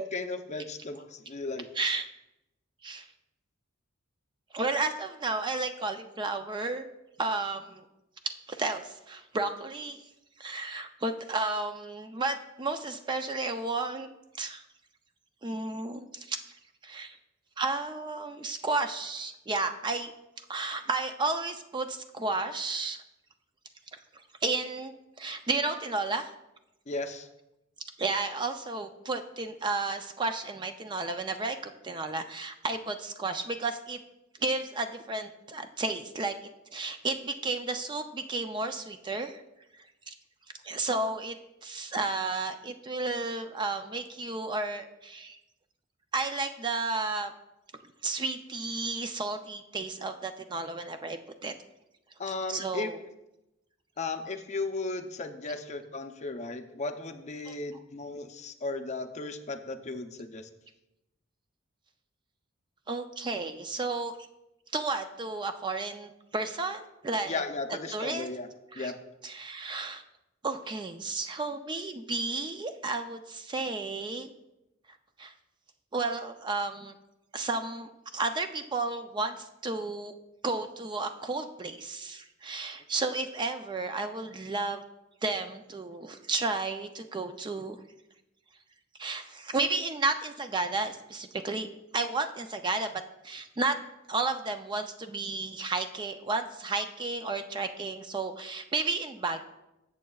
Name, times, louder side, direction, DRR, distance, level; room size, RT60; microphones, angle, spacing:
voice 1, 0.0-1.7 26.9-27.3 52.2-52.9 54.0-60.5 67.3-68.5 68.7-68.9, left 3 dB, 35° left, 7 dB, 0.6 m, -35 dB
voice 2, 1.8-2.1 2.8-3.1 4.5-6.9 7.2-7.9 8.5-10.0 10.4-14.1 14.4-14.6 15.4-16.4 16.8-17.2 17.6-20.1 20.5-23.0 24.4-26.3 28.0-34.0 34.4-39.4 40.1-40.2 40.6-41.4 41.6-45.4 46.1-47.3 48.0-51.5 52.5-53.0 57.4-57.5 62.9-64.2 64.7-67.4 67.9-68.3 68.7-68.9 69.2-70.0 70.4-74.3 75.2-75.3 75.9-76.9 77.3-80.1 80.4-84.8 85.2-87.8 89.0-92.9 93.2-93.8 94.1-99.4, right 3 dB, 20° right, 7 dB, 0.4 m, -32 dB
13.5 x 7.5 x 2.3 m, 0.92 s
head